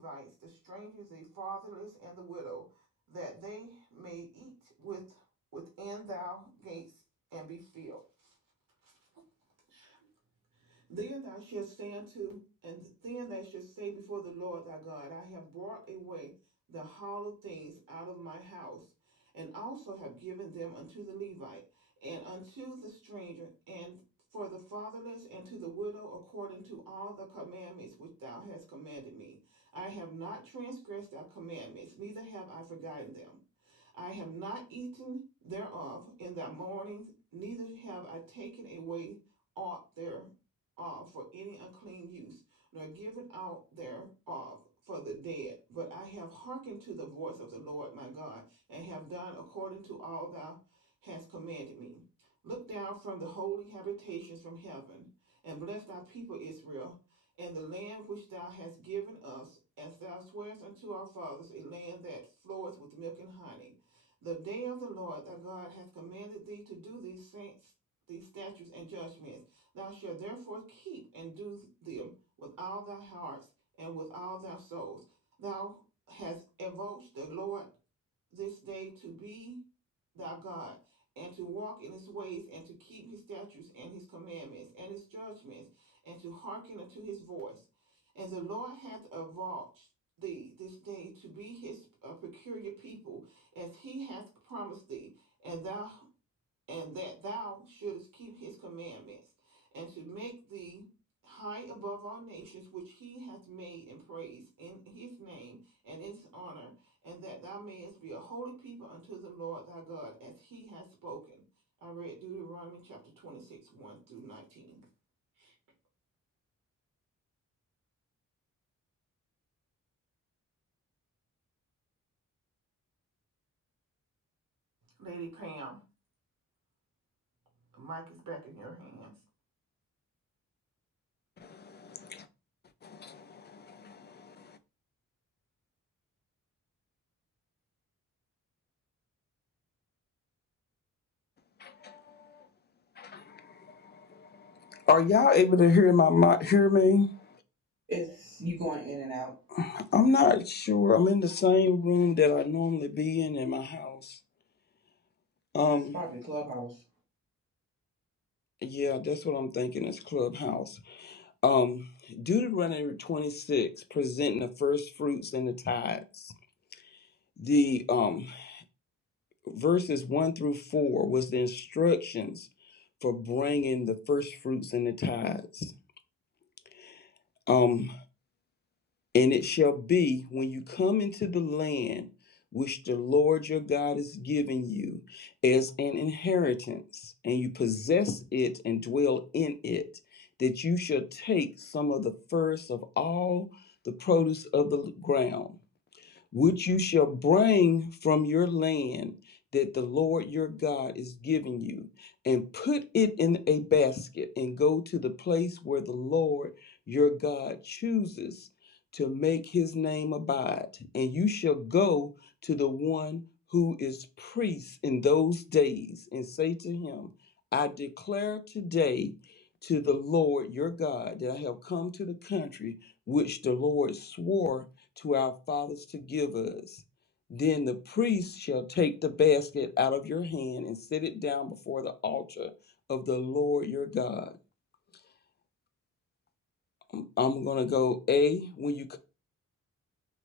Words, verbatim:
the stranger, the fatherless, and the widow, that they may eat with within thou gates and be filled. Then thou shalt stand to, and then thou shalt say before the Lord thy God, I have brought away the hollow things out of my house, and also have given them unto the Levite, and unto the stranger, and for the fatherless, and to the widow, according to all the commandments which thou hast commanded me. I have not transgressed thy commandments, neither have I forgotten them. I have not eaten thereof in thy mornings, neither have I taken away aught thereof for any unclean use, nor given out thereof for the dead. But I have hearkened to the voice of the Lord my God, and have done according to all thou hast commanded me. Look down from the holy habitations from heaven, and bless thy people Israel, and the land which thou hast given us, as thou swearest unto our fathers, a land that floweth with milk and honey. The day of the Lord thy God hath commanded thee to do these saints, these statutes and judgments. Thou shalt therefore keep and do them with all thy hearts and with all thy souls. Thou hast invoked the Lord this day to be thy God, and to walk in his ways, and to keep his statutes and his commandments and his judgments, and to hearken unto his voice. And the Lord hath avouched thee this day to be his uh, peculiar people, as he hath promised thee, and thou and that thou shouldest keep his commandments, and to make thee high above all nations which he hath made in praise in his name and in his honor, and that thou mayest be a holy people unto the Lord thy God, as he hath spoken. I read Deuteronomy chapter twenty-six, one through nineteen. Lady Pam, the mic is back in your hands. Are y'all able to hear my mic? Hear me? It's you going in and out. I'm not sure. I'm in the same room that I normally be in in my house. Um, it's probably Clubhouse. Yeah, that's what I'm thinking. It's Clubhouse. Um, Deuteronomy twenty-six, presenting the first fruits and the tithes. The um verses one through four was the instructions for bringing the first fruits and the tithes. Um, and it shall be when you come into the land which the Lord your God is giving you as an inheritance, and you possess it and dwell in it, that you shall take some of the first of all the produce of the ground, which you shall bring from your land that the Lord your God is giving you, and put it in a basket, and go to the place where the Lord your God chooses to make his name abide. And you shall go to the one who is priest in those days, and say to him, I declare today to the Lord your God that I have come to the country which the Lord swore to our fathers to give us. Then the priest shall take the basket out of your hand and set it down before the altar of the Lord your God. I'm going to go A, when you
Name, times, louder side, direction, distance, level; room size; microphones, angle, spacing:
voice 1, 0.0-2.7 3.1-5.2 5.5-7.0 7.3-8.3 8.8-8.9 9.7-10.0 10.6-16.3 16.7-24.0 24.3-39.2 39.6-40.3 40.8-67.7 68.1-72.1 72.4-73.5 73.8-75.0 75.4-75.8 76.1-77.7 78.3-79.6 80.1-80.8 81.2-87.6 87.9-89.9 90.2-96.1 96.7-100.9 101.2-111.4 111.8-114.8 115.4-115.5 125.0-125.8 127.7-129.1, right 3 dB, 85° right, 1.0 m, -43 dB
voice 2, 131.4-132.2 132.8-134.3 141.6-142.4 143.0-143.4 143.8-144.3 144.7-147.1 149.5-154.2 155.5-156.0 158.6-166.3 167.4-168.6 169.5-172.5 173.0-175.7 176.8-177.0 177.5-178.0 179.1-182.1 182.5-189.8 190.1-193.5 193.8-195.5 196.3-199.1 199.5-208.5 208.9-210.7 210.9-212.1 212.4-213.2 213.5-217.1 217.5-219.1 219.6-222.8 223.1-224.7 225.0-226.8 227.3-232.5 232.9-234.3 236.9-239.0, left 5 dB, 35° left, 0.4 m, -28 dB
voice 3, 147.9-149.3 155.7-156.8, right 1 dB, 35° right, 1.1 m, -36 dB
2.9 x 2.8 x 2.9 m
cardioid pair, 85°, 32 cm